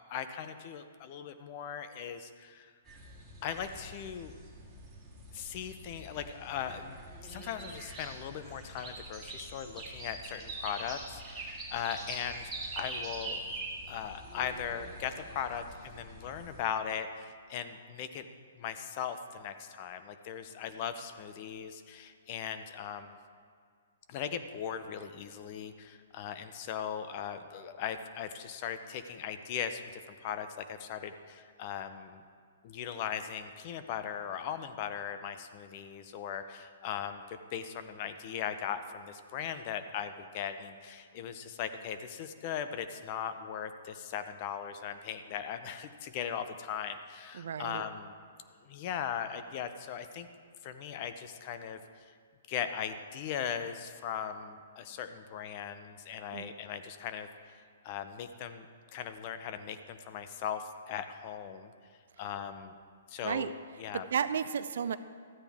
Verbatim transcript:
I kind of do a little bit more is I like to see things like uh, sometimes I'll just spend a little bit more time at the grocery store looking at certain products, uh, and I will uh, either get the product and then learn about it and make it myself the next time. Like there's, I love smoothies, and um, but I get bored really easily. Uh, and so uh, I've, I've just started taking ideas from different products. Like I've started um, utilizing peanut butter or almond butter in my smoothies, or um, but based on an idea I got from this brand that I would get. And it was just like, okay, this is good, but it's not worth this seven dollars that I'm paying that I'm, to get it all the time. Right. Um, yeah, I- yeah. So I think for me, I just kind of get ideas from a certain brands, and I and I just kind of uh, make them kind of learn how to make them for myself at home. Um, so Right, but yeah, that makes it so much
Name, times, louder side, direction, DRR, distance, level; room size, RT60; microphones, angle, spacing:
voice 1, 0.0-2.7 3.4-4.3 5.3-7.0 7.2-13.4 13.9-18.2 18.6-23.2 24.1-32.2 32.6-48.1 48.7-50.3 50.6-51.8 52.5-58.7 58.9-61.7 62.2-62.8 63.1-63.5 63.8-64.0, left 8 dB, 40° left, 10 dB, 0.7 m, -39 dB
sound 1, 2.9-16.6, right 2 dB, 10° right, 2.0 m, -44 dB
voice 2, 47.3-47.8 56.3-56.5 63.2-63.5 63.9-65.0, right 7 dB, 70° right, 12 dB, 0.5 m, -33 dB
13.5 x 8.8 x 3.6 m, 2.1 s
hypercardioid pair, 140°, 0 cm